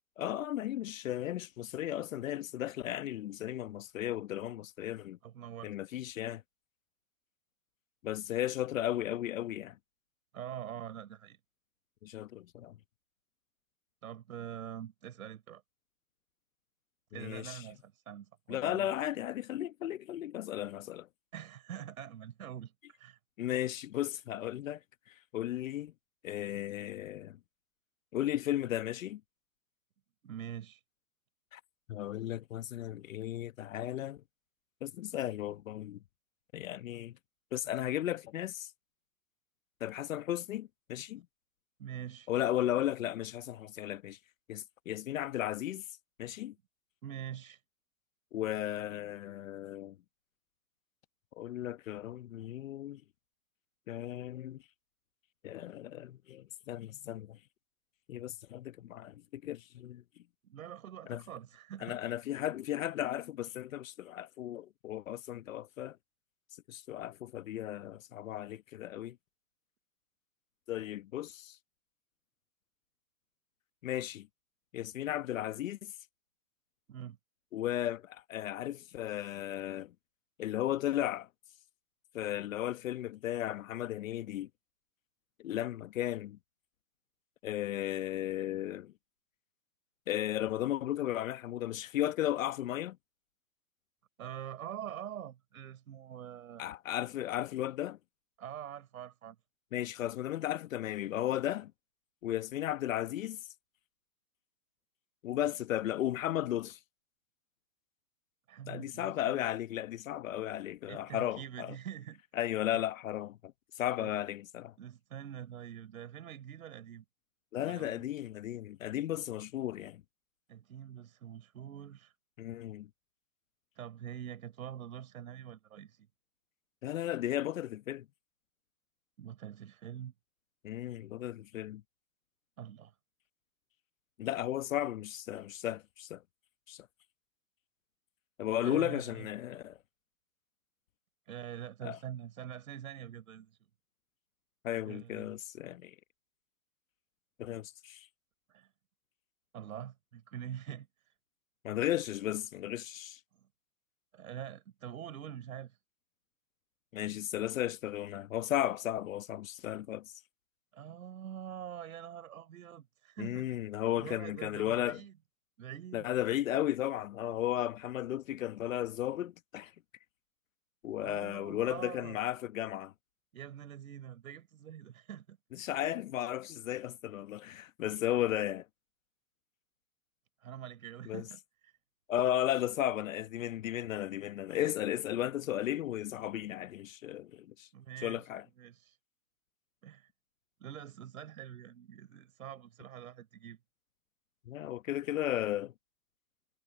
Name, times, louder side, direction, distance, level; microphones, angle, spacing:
voice 1, 0.2-5.2 5.6-6.4 8.0-9.8 12.0-12.8 17.1-17.6 18.5-21.1 23.4-24.8 25.1-25.9 26.2-27.4 28.1-29.2 31.5-31.6 31.9-34.2 34.8-36.0 36.5-37.1 37.5-38.7 39.8-41.2 42.3-44.2 44.5-45.8 46.2-46.5 48.3-50.0 51.4-53.0 53.9-54.6 55.4-57.4 58.1-60.0 61.1-61.2 61.8-66.0 66.7-69.2 70.7-71.6 73.8-74.3 74.7-75.9 77.5-79.9 80.4-81.3 82.1-84.5 85.4-86.4 87.4-88.9 90.1-93.0 96.6-98.0 99.7-101.7 102.2-103.4 105.2-106.8 108.7-111.7 112.3-114.7 117.5-120.0 122.4-122.9 126.8-128.0 130.6-131.8 134.2-136.2 136.7-136.9 138.4-139.8 141.8-142.0 144.6-145.9 147.4-148.1 151.6-153.2 156.9-160.1 163.2-165.0 165.9-169.7 170.8-172.9 175.5-178.7 181.1-181.2 182.1-187.7 188.0-188.4 194.5-195.7, left 12 dB, 60° left, 1.2 m, -35 dB
voice 2, 5.2-5.7 10.3-11.4 14.0-15.6 17.1-18.9 21.3-22.7 23.0-23.2 30.2-30.8 41.8-42.3 47.0-47.6 60.4-62.0 76.9-77.2 94.2-96.7 98.4-99.4 108.5-109.4 110.9-112.2 112.7-112.8 114.0-114.1 114.8-117.0 117.7-118.0 120.5-122.1 123.8-126.1 129.2-130.1 132.6-132.9 138.6-139.3 141.3-143.5 144.8-145.3 148.5-148.7 149.5-150.9 154.1-155.8 160.7-163.5 164.0-165.1 165.6-166.1 171.0-172.2 173.3-175.7 180.4-181.7 187.7-188.2 188.6-189.0 189.8-190.1 190.6-193.6, right 10 dB, 65° right, 6.4 m, -45 dB
hypercardioid pair, 125°, 45 cm